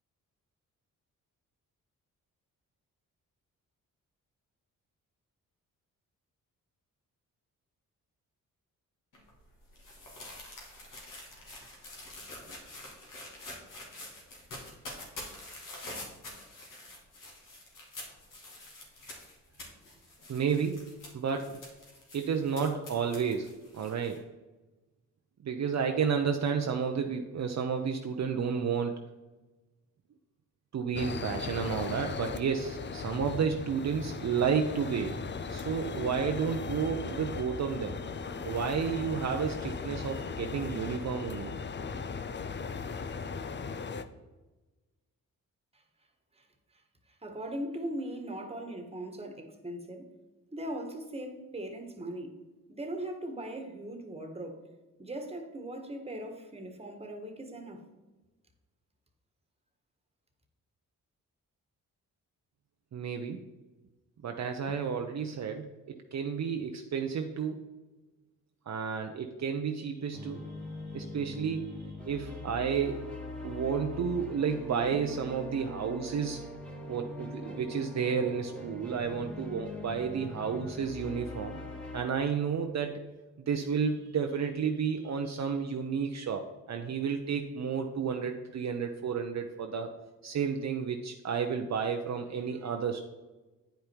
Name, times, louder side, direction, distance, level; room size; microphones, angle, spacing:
sound 1, 9.1-24.2, left 2 dB, 70° left, 2.3 m, -47 dB
voice 1, 20.3-20.8 21.1-21.6 22.1-24.2 25.4-29.0 30.7-35.2 35.5-37.9 38.4-41.5 62.9-63.4 64.2-67.7 68.7-70.5 70.9-73.1 73.4-76.4 76.9-81.6 81.9-83.0 83.5-89.9 90.2-93.0, right 6 dB, 55° right, 0.7 m, -31 dB
sound 2, 31.0-44.0, left 5 dB, 35° left, 0.6 m, -38 dB
voice 2, 47.2-50.1 50.5-52.4 52.7-54.6 55.0-57.9, right 1 dB, 20° right, 1.5 m, -39 dB
sound 3, 70.1-82.0, left 2 dB, 5° left, 1.6 m, -42 dB
9.2 x 5.1 x 4.5 m
cardioid pair, 75°, 33 cm